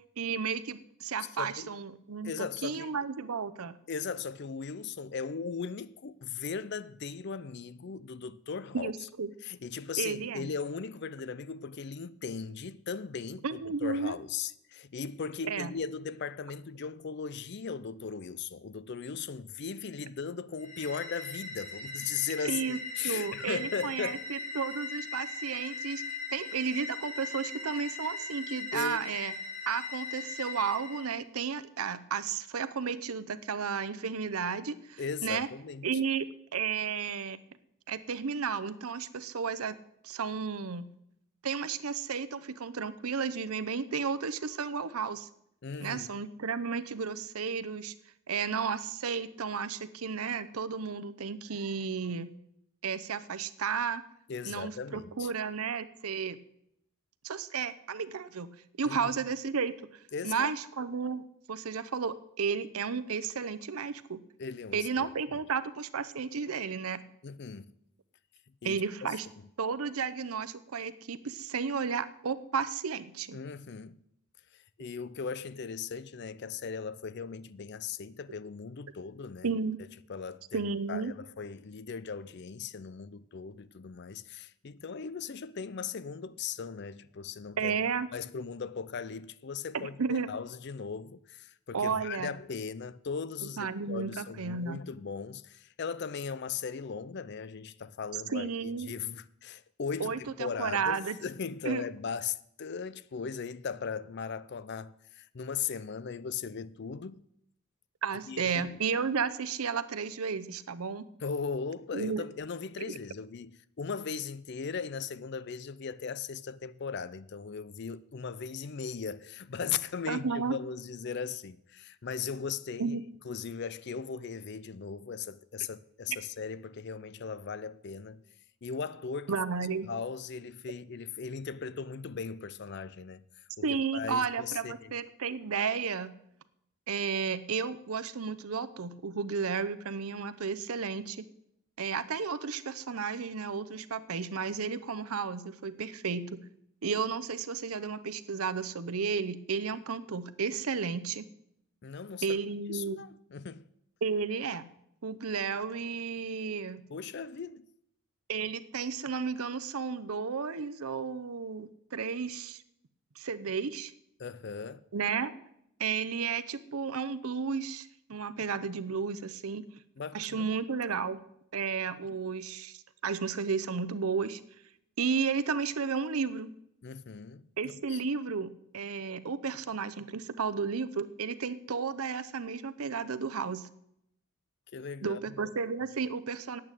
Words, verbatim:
e meio que se afastam que, um exato, pouquinho que, mais de volta. Exato, só que o Wilson é o único verdadeiro amigo do doutor House. Isso. E tipo assim, ele é. ele é o único verdadeiro amigo porque ele entende também o uhum. doutor House. E porque é. ele é do departamento de oncologia, o doutor Wilson. O doutor Wilson vive lidando com o pior da vida, vamos dizer assim. Isso, ele conhece todos os pacientes. Tem, ele lida com pessoas que também são assim, que ah, é, aconteceu algo, né? Tem a, a, foi acometido daquela enfermidade, exatamente. Né? E é, é terminal. Então as pessoas é, são... Tem umas que aceitam, ficam tranquilas, vivem bem. Tem outras que são igual House, uhum. né? São extremamente grosseiros, é, não aceitam, acham que, né, todo mundo tem que é, se afastar, exatamente. Não procura, né, ser só, é, amigável. E o uhum. House é desse jeito. Exato. Mas, como você já falou, ele é um excelente médico. Ele, é um ele não tem contato com os pacientes dele, né? Uhum. Ele faz todo o diagnóstico com a equipe sem olhar o paciente. Uhum. E o que eu acho interessante, né, é que a série ela foi realmente bem aceita pelo mundo todo, né? Sim. É, tipo, ela, teve, ela foi líder de audiência no mundo todo e tudo mais. Então aí você já tem uma segunda opção, né? Tipo, se não quer é. ir mais pro mundo apocalíptico, você pode ver House de novo. Porque Olha, vale a pena, todos os vale episódios são pena. muito bons. Ela também é uma série longa, né? A gente tá falando Sim. aqui de oito, oito temporadas. temporadas. Então é bastante coisa aí, dá pra maratonar numa semana e você vê tudo. Ah, e... é. E eu já assisti ela três vezes, tá bom? Opa, eu, eu não vi três vezes, eu vi uma vez inteira e na segunda vez eu vi até a sexta temporada. Então eu vi uma vez e meia, basicamente, uhum. vamos dizer assim. Mas eu gostei, inclusive acho que eu vou rever de novo essa, essa, essa série, porque realmente ela vale a pena. E o ator que vale. fez o House, ele, fez, ele, ele interpretou muito bem o personagem, né? O Sim, olha, você... para você ter ideia... É, eu gosto muito do ator. O Hugh Laurie, para mim, é um ator excelente. É, até em outros personagens, né, outros papéis. Mas ele, como House, foi perfeito. E eu não sei se você já deu uma pesquisada sobre ele. Ele é um cantor excelente. Não, não sabia ele, disso, não. Ele é. O Hugh Laurie... Poxa vida. Ele tem, se não me engano, são dois ou três C Ds. Uhum. Né? Ele é tipo, é um blues, uma pegada de blues, assim. Bacana. Acho muito legal. É, os, as músicas dele são muito boas. E ele também escreveu um livro. Uhum. Esse livro, é, o personagem principal do livro, ele tem toda essa mesma pegada do House. Que legal. Do, você vê assim, o personagem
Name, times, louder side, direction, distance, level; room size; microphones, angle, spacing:
voice 1, 0.2-3.7 8.7-9.3 10.0-10.5 13.4-14.2 15.5-15.7 22.5-26.0 26.3-29.3 29.7-35.5 35.8-37.4 37.9-39.8 40.0-40.9 41.4-45.3 45.8-47.9 48.3-52.3 52.8-54.0 54.5-56.4 57.2-58.5 58.8-61.2 61.5-64.2 64.7-67.0 68.6-69.3 69.6-73.4 79.4-79.8 80.5-81.1 87.6-88.1 89.7-90.3 91.7-92.3 93.4-94.8 98.3-98.9 100.0-101.2 101.6-101.8 108.0-111.0 111.9-112.2 112.8-113.0 120.1-120.6 122.8-123.0 129.3-129.9 133.6-136.1 136.9-141.3 141.8-146.4 146.8-151.3 152.2-153.0 154.0-154.7 155.0-156.8 158.3-162.6 163.2-163.9 164.9-165.3 165.8-169.7 170.1-171.2 171.5-174.4 175.0-176.5 177.6-183.7 185.0-186.6, right 5 dB, 85° right, 0.7 m, -33 dB
voice 2, 1.4-1.8 2.2-2.9 3.9-8.9 9.4-22.6 23.0-24.3 28.7-29.0 35.0-35.8 45.6-46.2 54.3-55.3 58.9-59.1 60.1-60.5 64.4-65.1 67.2-67.7 68.6-69.2 73.3-74.0 74.8-79.5 80.1-80.6 80.9-87.8 88.1-107.2 108.3-108.8 111.2-123.0 123.2-128.2 128.6-129.4 129.7-133.3 133.6-133.7 133.9-135.0 151.8-152.4 152.7-153.7 156.9-157.7 164.2-164.8 170.0-170.5 170.9-171.1 176.8-177.5 177.9-178.0 184.7-185.4, left 6 dB, 50° left, 0.4 m, -38 dB
sound 1, 20.6-31.1, left 3 dB, 35° left, 2.7 m, -40 dB
8.7 x 8.6 x 9.0 m
head